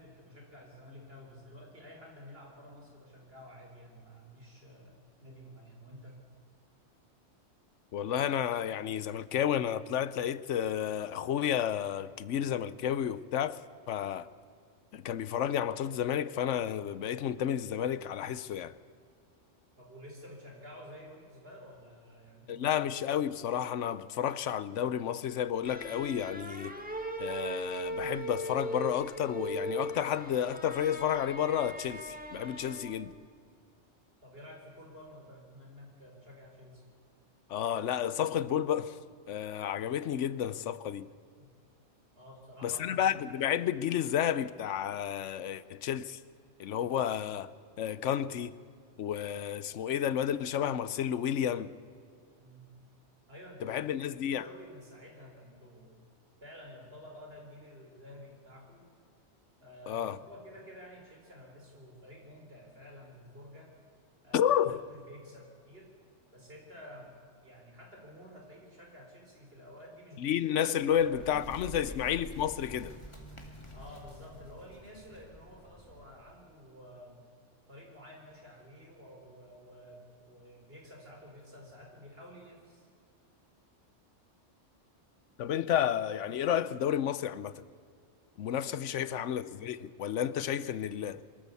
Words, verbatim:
بشجع الزمالك قوي، بس دلوقتي اي حد هيلعب بره مصر بشجعه عادي يعني، ما عنديش نادي معين. وانت؟ والله انا يعني زملكاوي. انا طلعت لقيت آه، اخويا كبير زملكاوي وبتاع، فكان بيفرجني على ماتشات الزمالك، فانا بقيت منتمي للزمالك على حسه يعني. طب ولسه بتشجعه زي وانت صغير ولا يعني؟ لا مش قوي بصراحة، أنا ما بتفرجش على الدوري المصري زي بقول لك قوي يعني. أه بحب أتفرج بره أكتر، ويعني أكتر حد أكتر فريق أتفرج عليه بره تشيلسي، بحب تشيلسي جدا. طب ايه رايك في كول بالمر طيب، بما انك بتشجع تشيلسي؟ اه لا صفقة بول بقى آه عجبتني جدا الصفقة دي. اه بصراحه بس أنا بقى كنت بحب الجيل الذهبي بتاع آه تشيلسي، اللي هو آه كانتي، واسمه إيه ده الواد اللي شبه مارسيلو ويليام. مم. ايوه كنت انتوا بحب الناس دي جامدين يعني. قوي من ساعتها، ده انتوا فعلا يعتبر اه ده الجيل الذهبي بتاعكم. آه اه وهو كده كده يعني تشيلسي انا بحسه فريق ممتع فعلا للفرجه. آه فريق بيكسب كتير. بس انت يعني حتى جمهور هتلاقيه بيشجع تشيلسي في الاوقات دي مش ليه بيكون الناس اللويال بتاعته عامل زي اسماعيلي في مصر كده. اه بالظبط، اللي هو ليه ناسه لان هو خلاص هو عنده آه، طريق معين ماشي عليه و- و- و- وبيكسب ساعات وبيخسر ساعات وبيحاول ينافس. طب انت يعني ايه رايك في الدوري المصري عامه؟ المنافسه فيه شايفها عامله ازاي، ولا انت شايف ان ال-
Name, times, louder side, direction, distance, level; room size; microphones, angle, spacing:
voice 1, 0.0-6.2 19.8-22.7 34.2-36.8 41.4-41.5 42.1-43.1 52.4-52.7 53.3-54.0 54.2-56.0 56.4-58.9 59.6-63.7 64.2-65.9 66.3-67.2 67.4-70.4 70.9-72.1 73.7-77.3 77.7-82.9 88.9-89.2, equal, 55° right, 4.6 m, -51 dB
voice 2, 7.9-13.6 13.9-14.3 14.9-18.7 22.5-26.8 27.2-33.1 37.5-39.0 39.3-41.1 42.6-46.2 46.6-47.5 47.8-48.6 49.0-51.7 53.6-54.4 59.9-60.2 64.3-64.8 70.2-73.0 85.4-87.6 88.4-91.2, left 9 dB, 80° left, 1.0 m, -31 dB
sound 1, 25.6-33.1, equal, 5° right, 1.9 m, -39 dB
Bird, 70.8-76.4, equal, 25° left, 2.4 m, -48 dB
23.0 x 14.0 x 8.4 m
omnidirectional pair, 1.2 m